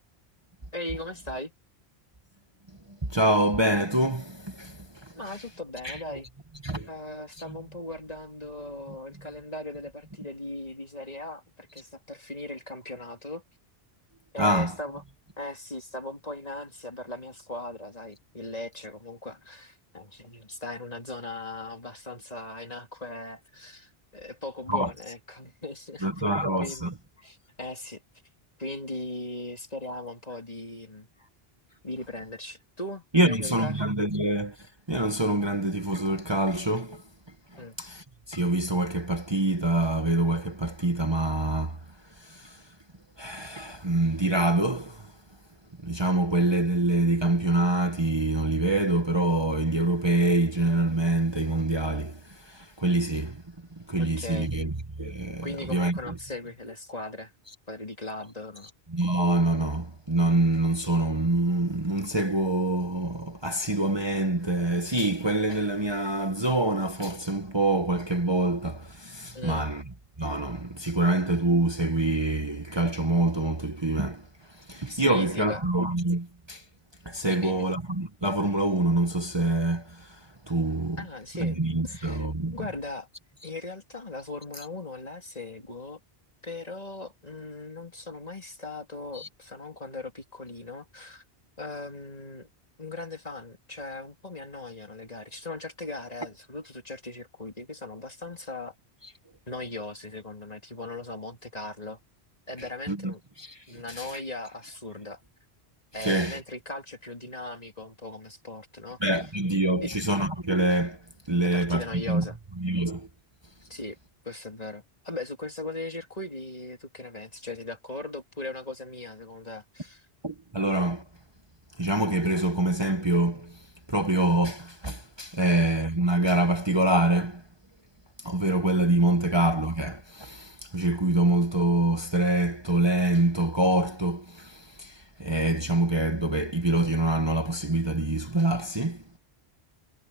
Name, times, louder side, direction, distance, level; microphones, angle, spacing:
voice 1, 0.7-1.5 5.1-6.3 6.9-13.4 14.3-15.0 15.4-26.9 27.2-28.0 28.6-31.1 31.8-33.8 37.6-37.8 54.0-54.5 55.4-57.3 57.7-58.7 69.3-69.7 74.9-75.6 77.3-77.7 81.0-82.3 82.5-83.1 83.4-86.0 86.4-91.2 91.6-92.5 92.8-98.7 99.5-102.0 102.5-103.2 103.7-105.2 105.9-109.3 109.7-109.9 111.4-112.4 113.6-114.0 114.2-120.1, left 2 dB, 40° left, 3.4 m, -38 dB
voice 2, 3.1-5.1 5.8-6.0 6.6-6.9 14.4-14.7 24.7-24.9 26.0-26.9 33.1-34.6 34.9-37.0 37.5-41.8 42.2-42.6 43.2-45.1 45.8-53.4 53.8-56.1 58.9-69.8 70.2-74.3 74.6-76.6 77.0-80.2 80.5-81.0 81.4-82.6 89.1-89.3 102.9-103.1 103.4-104.1 106.0-106.4 109.0-111.0 111.3-112.2 112.6-113.1 120.2-121.0 121.8-123.6 123.9-127.4 128.2-139.0, right 2 dB, 25° right, 1.4 m, -25 dB
omnidirectional pair, 1.1 m